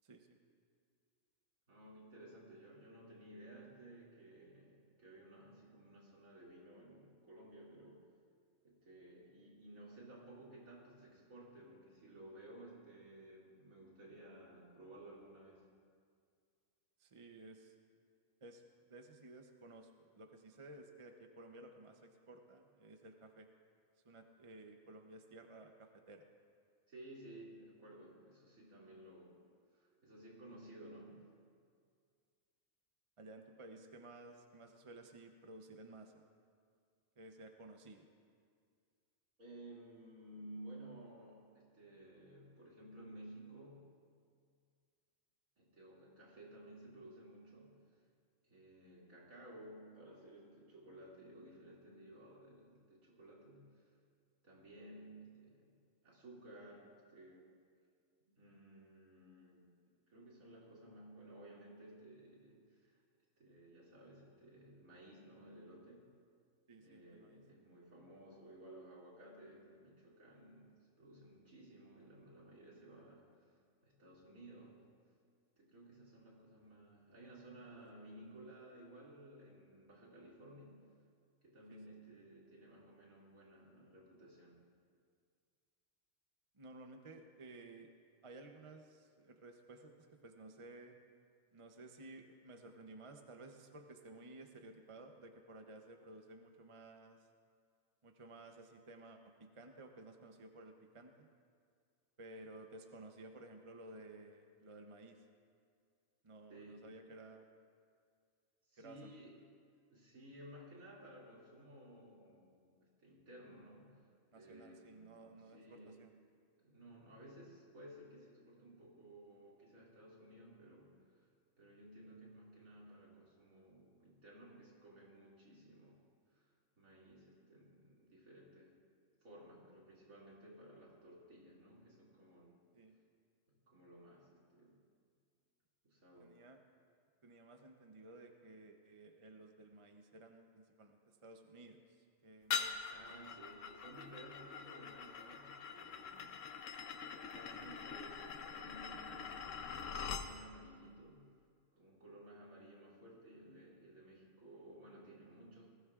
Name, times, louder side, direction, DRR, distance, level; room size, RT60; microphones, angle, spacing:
voice 1, 0.0-0.4 17.0-17.7 18.4-19.9 20.2-23.5 24.0-26.3 33.2-36.2 37.2-38.1 66.7-67.4 81.7-81.8 86.5-87.9 88.2-91.0 91.5-97.2 98.0-99.2 99.5-101.3 102.2-105.2 106.2-107.5 108.8-109.1 114.3-116.1 132.7-133.0 136.2-136.6 137.2-141.8 142.2-142.8, right 2 dB, 35° right, 4 dB, 0.6 m, -55 dB
voice 2, 1.7-8.1 8.6-15.7 26.9-29.4 29.7-31.3 39.4-43.9 45.6-47.8 48.4-53.9 54.4-55.7 56.0-57.5 58.3-59.7 60.1-63.0 63.4-66.1 66.8-74.8 75.6-80.9 81.4-84.6 106.5-106.8 108.7-109.4 109.9-114.1 114.3-116.1 116.6-121.3 121.6-126.0 126.3-126.5 126.8-128.8 129.2-132.6 133.5-134.8 135.8-136.4 142.9-146.5 147.1-151.3 151.7-155.7, right 1 dB, 85° right, -5 dB, 2.9 m, -56 dB
sound 1, 142.5-150.3, left 6 dB, 70° left, 1.1 m, -44 dB
20.5 x 16.0 x 2.4 m, 2.1 s
omnidirectional pair, 1.4 m